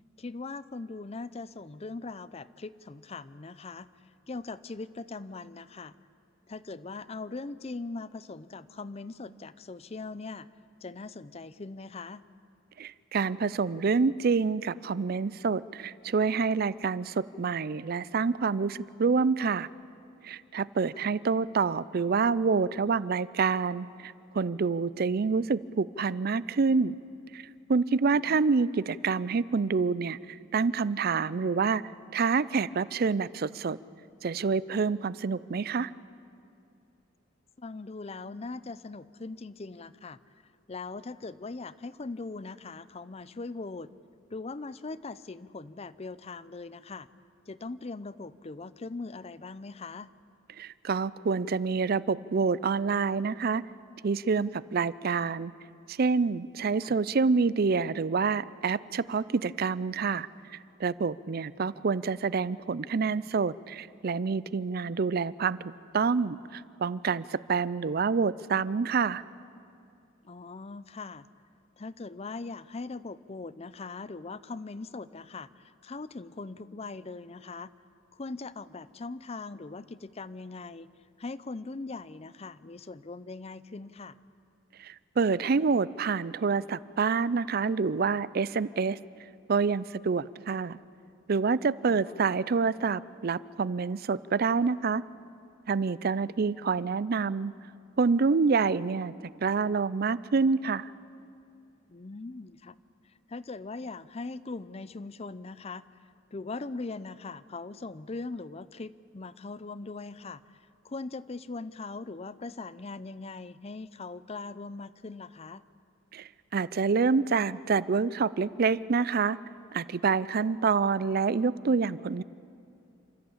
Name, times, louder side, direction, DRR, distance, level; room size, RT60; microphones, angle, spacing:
voice 1, 0.2-3.9 4.3-5.9 6.5-10.5 10.8-12.2 20.9-21.1 28.1-28.4 37.6-40.2 40.7-43.9 44.3-47.1 47.5-50.1 56.8-56.9 61.5-61.8 70.2-71.3 71.8-77.7 78.1-80.9 81.2-84.1 91.9-92.4 101.9-102.8 103.3-105.8 106.3-110.4 110.8-115.6, left 3 dB, 30° left, 17 dB, 0.5 m, -40 dB
voice 2, 12.8-19.7 20.2-27.0 27.3-31.8 32.1-33.8 34.2-35.9 50.6-53.6 54.0-55.5 55.9-60.3 60.8-69.2 84.8-89.0 89.5-90.8 91.3-95.0 95.7-97.5 98.0-99.1 99.4-100.9 116.1-119.4 119.7-122.2, right 5 dB, 50° right, 19 dB, 0.4 m, -27 dB
29.0 x 14.0 x 8.6 m, 2.6 s
head